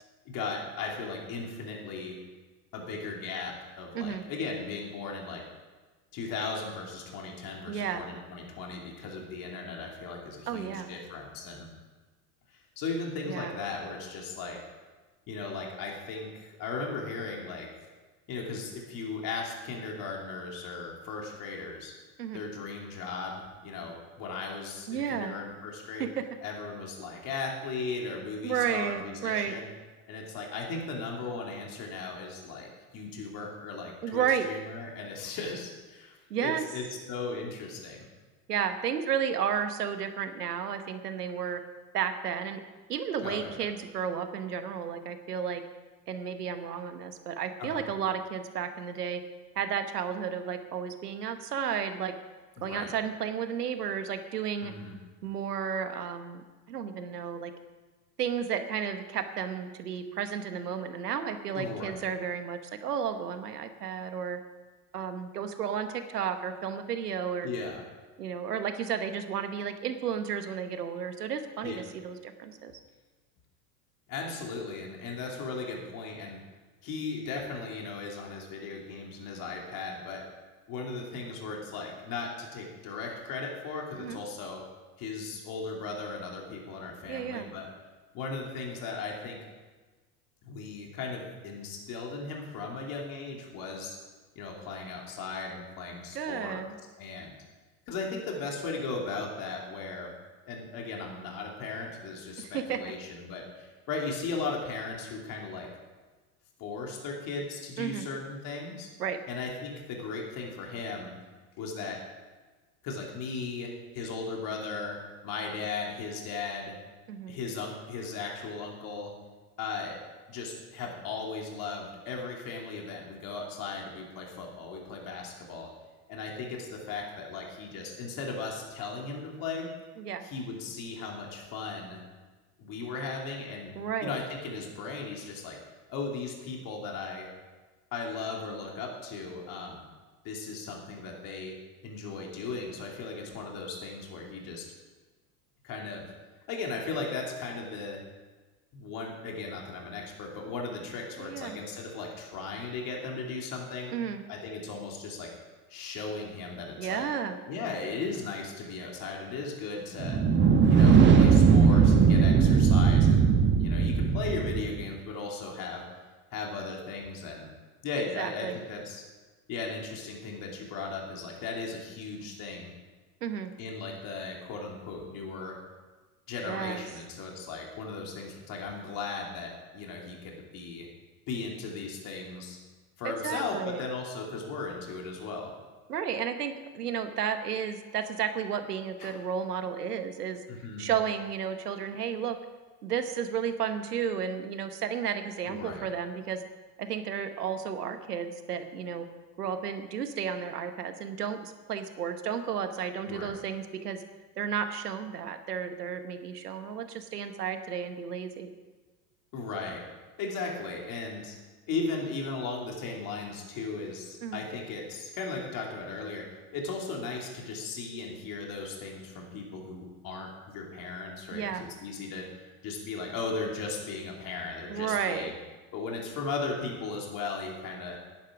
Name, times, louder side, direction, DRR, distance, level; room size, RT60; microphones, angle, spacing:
voice 1, 0.2-2.2 2.7-5.5 6.1-11.7 12.8-14.6 15.3-17.7 18.3-21.9 22.3-26.1 26.4-29.7 30.1-38.0 43.2-43.6 47.6-47.8 52.6-52.9 54.6-55.0 61.5-62.0 67.4-67.9 71.6-71.8 74.1-76.4 76.8-80.3 80.7-84.7 85.0-87.7 88.1-89.5 90.4-94.0 94.3-96.6 97.0-97.4 97.9-100.1 100.5-105.7 106.6-108.9 109.3-111.2 111.6-112.0 112.8-116.8 117.3-119.2 119.6-120.0 120.3-125.7 126.1-129.7 130.2-132.0 132.6-135.6 135.9-137.3 137.9-139.8 140.2-144.7 145.6-146.1 146.5-148.0 148.7-153.9 154.3-155.3 155.7-157.1 157.5-160.2 160.7-163.3 163.6-165.9 166.3-167.5 167.8-169.0 169.5-172.7 173.6-175.6 176.3-180.9 181.3-182.6 183.0-185.6 189.0-189.2 190.5-190.9 195.4-195.9 203.1-203.4 209.3-209.9 210.2-211.4 211.7-225.3 225.7-228.0, left 4 dB, 45° left, 0 dB, 2.9 m, -37 dB
voice 2, 7.7-8.1 10.5-10.9 13.3-13.6 22.2-22.4 24.9-25.4 26.0-26.2 28.4-29.6 34.0-34.5 36.3-36.6 38.5-41.6 41.9-42.6 42.9-45.6 46.1-49.2 49.6-52.2 52.6-54.7 55.2-57.5 58.2-64.4 64.9-67.5 68.2-72.7 84.0-84.2 87.1-87.5 96.1-96.8 102.4-102.9 107.8-108.0 109.0-109.2 117.1-117.4 130.0-130.2 133.7-134.2 151.2-151.6 153.9-154.2 156.8-157.4 168.2-168.6 173.2-173.5 176.4-176.8 183.0-183.9 185.9-190.4 190.8-192.4 192.8-196.4 196.8-199.1 199.4-204.0 204.4-208.5 214.2-214.5 221.3-221.6 224.7-225.3, right 8 dB, 90° right, 9 dB, 1.2 m, -32 dB
sound 1, 160.0-164.9, right 6 dB, 25° right, 1.1 m, -20 dB
10.5 x 10.5 x 6.0 m, 1.3 s
hypercardioid pair, 100°, 45 cm